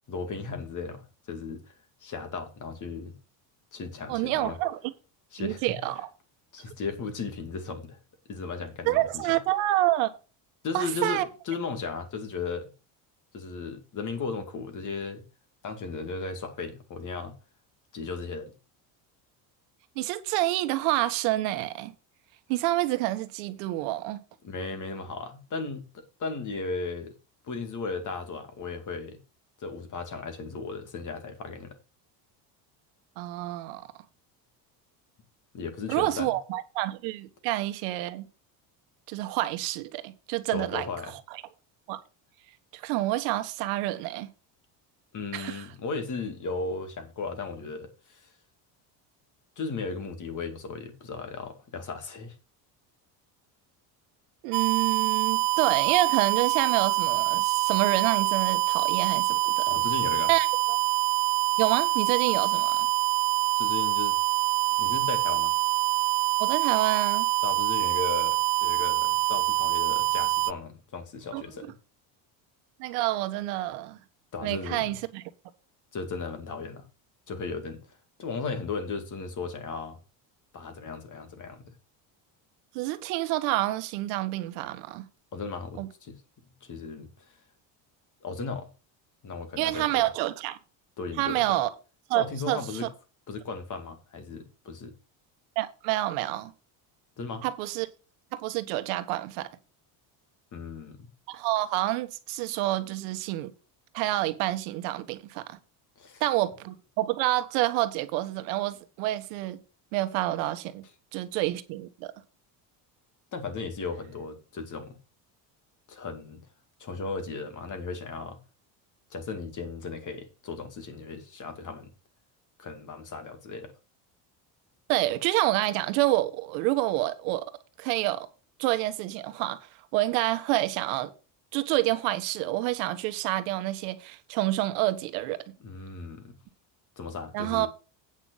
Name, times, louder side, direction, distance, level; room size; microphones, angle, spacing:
voice 1, 0.1-1.7 2.0-3.1 3.7-4.6 5.3-5.7 6.5-8.0 8.3-9.2 10.6-12.7 13.3-15.2 15.6-17.3 17.9-18.5 24.4-27.1 27.4-29.2 29.6-31.8 35.5-36.4 40.5-41.1 45.1-48.3 49.6-52.4 59.6-60.3 63.5-64.2 64.8-65.5 67.4-71.7 74.3-75.0 75.9-76.9 77.3-77.8 78.2-80.0 80.5-81.6 85.3-86.2 86.6-87.4 88.2-88.7 89.2-90.1 91.0-91.6 92.2-92.9 93.3-94.9 97.2-97.5 100.5-101.1 106.0-106.2 113.3-115.0 115.9-116.4 116.8-118.4 119.1-121.9 122.6-123.7 135.6-136.4 137.0-137.7, left 4 dB, 40° left, 2.4 m, -36 dB
voice 2, 4.1-4.9 5.4-6.1 8.9-10.1 10.7-11.2 19.9-21.9 22.5-24.2 33.2-33.8 35.9-38.3 39.1-40.9 41.9-42.0 42.7-44.3 45.3-45.6 54.4-59.7 60.3-60.8 61.6-62.9 66.4-67.3 71.3-71.4 72.8-74.0 74.4-75.2 82.7-85.1 85.8-85.9 89.6-90.6 91.2-91.7 92.1-92.9 95.5-96.5 97.4-97.9 98.3-99.5 101.3-103.5 103.9-105.6 106.2-109.6 109.9-110.8 111.1-112.1 124.9-127.5 127.8-128.3 128.6-129.6 129.9-131.1 131.5-135.4 137.3-137.7, right 16 dB, 90° right, 1.4 m, -28 dB
sound 1, 54.5-70.5, right 19 dB, 60° right, 0.6 m, -25 dB
9.0 x 5.8 x 6.3 m
cardioid pair, 120°, 48 cm